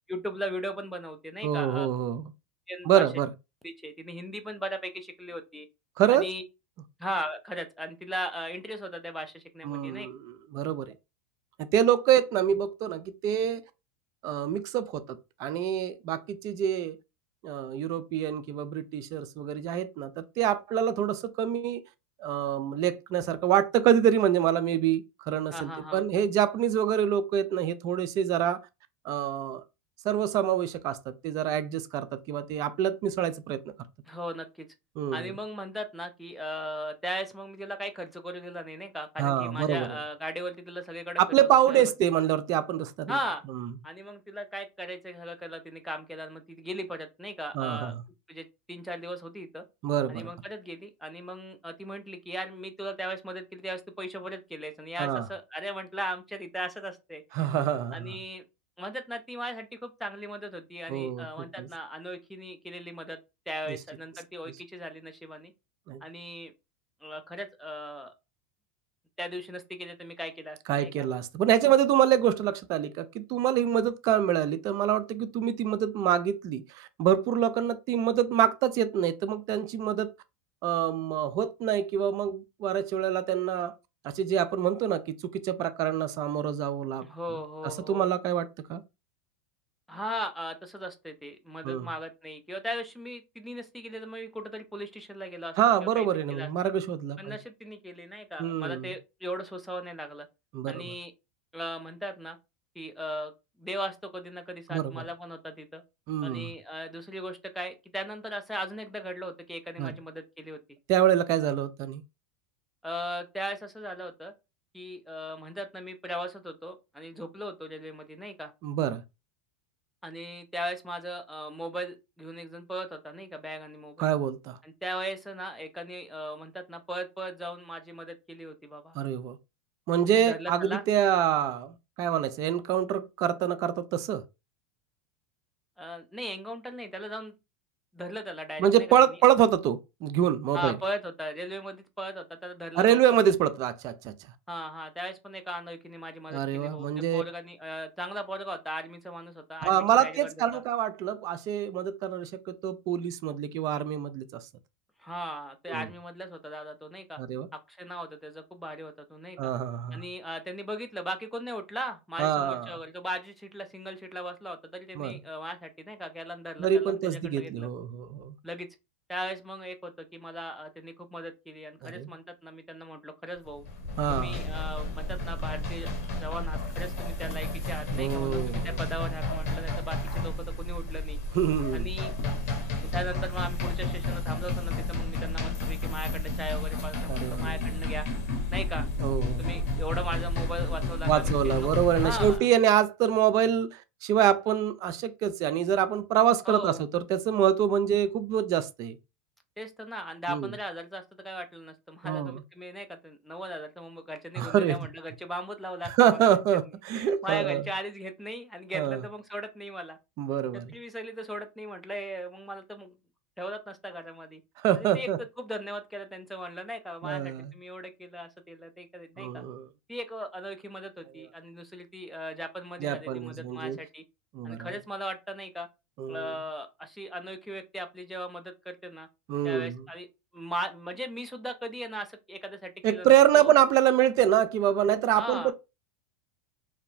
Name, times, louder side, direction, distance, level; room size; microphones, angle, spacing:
voice 1, 0.1-1.9 2.7-3.1 3.6-5.7 6.1-6.4 7.0-10.1 25.5-26.1 34.1-34.7 35.1-41.9 43.1-43.4 43.8-47.9 48.3-49.6 50.1-57.5 57.9-58.4 58.8-63.2 63.5-65.5 66.0-66.5 67.0-68.1 69.2-71.1 87.0-88.1 89.9-96.5 97.2-100.3 100.7-101.1 101.5-102.4 102.8-103.3 103.6-105.8 106.2-110.6 112.8-114.3 114.7-118.5 120.0-124.1 124.6-129.0 130.1-130.8 135.8-137.3 137.9-139.2 140.5-143.3 144.5-150.6 155.0-157.2 157.5-159.5 159.9-167.7 168.4-168.7 169.1-173.7 174.1-181.2 181.7-182.1 182.8-188.0 188.5-188.9 189.4-191.7 192.0-192.5 196.5-196.8 199.6-206.4 206.9-210.0 210.5-213.0 213.4-214.4 214.8-215.1 215.4-219.4 219.9-224.0 224.4-225.7 226.1-229.1 229.4-230.1 230.3-233.5 235.2-235.5, equal, ahead, 0.6 m, -38 dB
voice 2, 1.4-2.2 2.9-3.3 6.0-6.2 9.6-10.9 11.7-13.6 14.2-17.0 17.4-21.8 22.2-28.6 29.1-29.6 30.0-33.6 35.0-35.3 39.2-40.0 41.2-43.1 43.6-43.7 47.5-47.9 49.8-50.3 55.0-55.2 57.3-58.1 60.9-61.3 61.6-61.7 63.7-63.8 65.9-66.0 70.7-80.1 80.6-83.7 84.0-85.0 85.3-87.0 87.9-88.8 91.6-91.9 95.6-97.4 98.4-98.9 100.5-100.9 104.7-105.0 106.1-106.5 109.8-110.0 110.9-112.0 118.6-119.0 124.0-124.6 129.0-129.4 129.9-134.2 138.6-140.8 142.8-144.1 146.3-147.2 149.6-154.4 155.7-155.9 157.2-157.5 159.4-160.0 162.2-162.7 165.0-165.2 166.6-168.3 171.8-172.1 174.0-174.4 178.0-178.8 181.3-181.9 187.1-187.5 189.0-189.6 191.0-199.0 200.3-200.5 202.0-202.4 204.4-204.8 205.9-207.6 208.7-209.0 210.2-210.7 214.6-215.2 217.0-217.5 219.2-219.7 222.8-223.8 224.3-224.7 226.0-226.3 229.3-229.8 232.8-235.5, right 10 dB, 45° right, 0.4 m, -26 dB
sound 1, 173.5-192.4, left 2 dB, 75° left, 0.7 m, -31 dB
2.7 x 2.1 x 2.5 m
hypercardioid pair, 100°, 8 cm